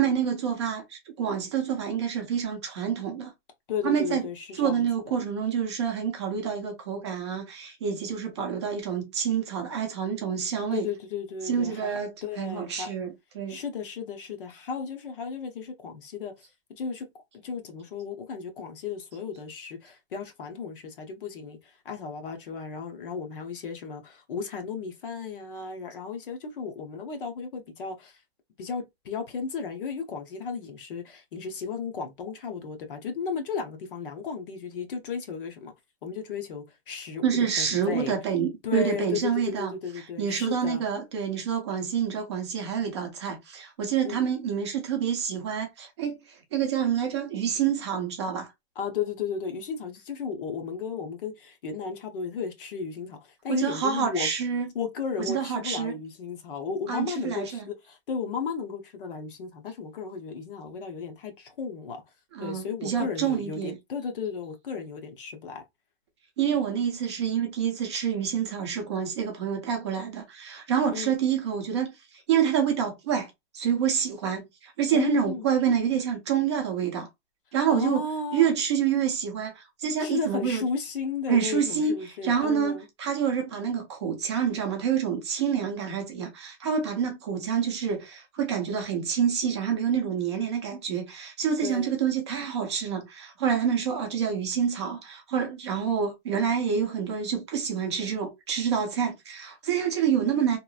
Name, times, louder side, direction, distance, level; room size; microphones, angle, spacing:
voice 1, 0.0-3.3 3.8-4.3 4.5-10.9 11.4-13.6 37.2-39.7 40.2-48.5 53.5-54.7 55.2-55.9 56.9-57.7 62.3-63.8 66.4-77.1 77.5-78.1 78.3-80.6 81.3-100.6, right 7 dB, 25° right, 0.6 m, -27 dB
voice 2, 3.7-4.9 10.7-12.9 13.5-16.3 16.7-17.1 17.4-28.2 28.6-35.7 36.0-38.1 38.6-40.9 44.0-44.2 48.8-54.3 54.7-62.0 62.4-65.6 70.9-71.2 74.9-75.5 77.7-78.5 80.0-82.9 91.6-91.9, left 5 dB, 55° left, 0.8 m, -34 dB
2.9 x 2.4 x 2.3 m
hypercardioid pair, 170°, 32 cm